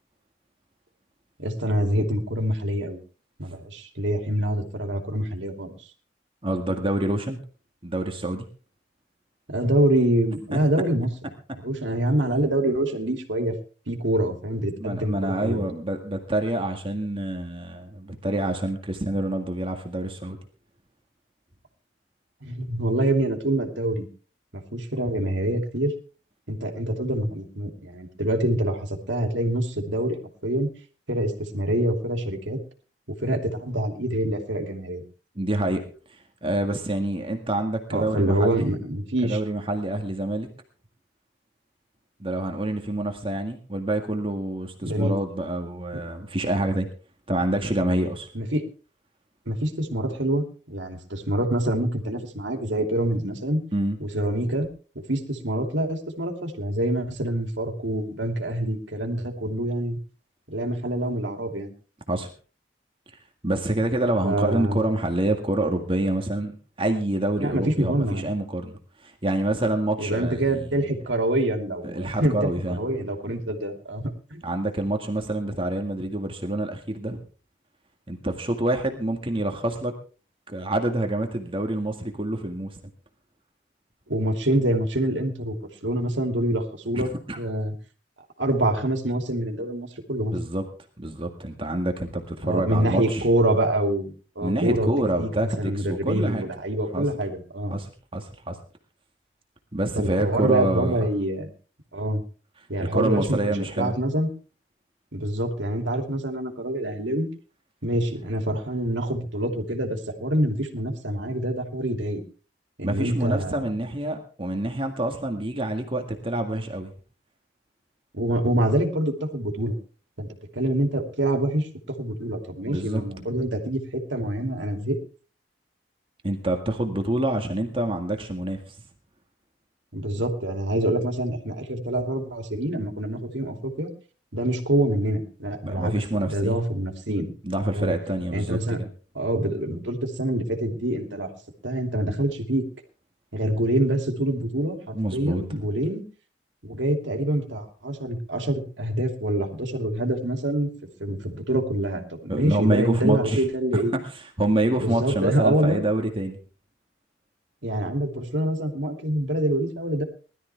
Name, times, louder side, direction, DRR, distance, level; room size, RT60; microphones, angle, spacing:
voice 1, 1.4-3.0 3.4-5.7 9.5-11.3 11.6-13.6 13.9-15.6 22.4-24.1 24.5-25.9 26.5-30.7 31.1-32.6 33.2-35.0 37.9-39.4 44.8-45.2 48.3-48.6 49.5-53.6 54.0-54.7 55.1-60.0 60.5-61.7 64.2-64.8 67.4-68.3 70.0-72.5 72.8-74.4 84.1-85.6 85.8-87.1 87.4-87.8 88.4-90.4 92.4-94.9 95.2-97.8 100.0-101.5 101.9-102.2 102.7-104.3 105.1-107.3 107.8-112.2 112.8-113.7 118.1-119.7 120.2-120.3 120.5-125.0 129.9-133.9 134.3-135.9 136.2-137.3 137.6-137.9 138.3-138.8 139.1-141.3 141.6-142.6 143.3-146.0 146.6-150.7 151.0-153.9 154.8-155.8 157.6-160.0, right 1 dB, 85° right, 4 dB, 2.8 m, -26 dB
voice 2, 6.4-7.4 7.8-8.4 10.5-10.6 14.8-20.4 35.4-38.7 39.2-40.5 42.2-46.9 47.3-48.3 53.7-54.0 62.1-62.3 63.4-70.8 71.8-72.8 74.4-77.2 78.1-79.9 80.5-82.8 87.0-87.4 90.3-90.6 91.0-93.2 94.4-96.4 96.9-97.1 97.7-97.9 98.1-98.6 99.7-101.1 102.8-103.9 112.8-116.9 122.7-123.0 126.2-128.8 135.6-136.6 137.4-138.9 145.0-145.4 152.3-153.4 153.7-153.8 154.1-156.4, right 1 dB, 30° right, 4 dB, 1.9 m, -27 dB
20.5 x 13.0 x 3.5 m, 0.38 s
head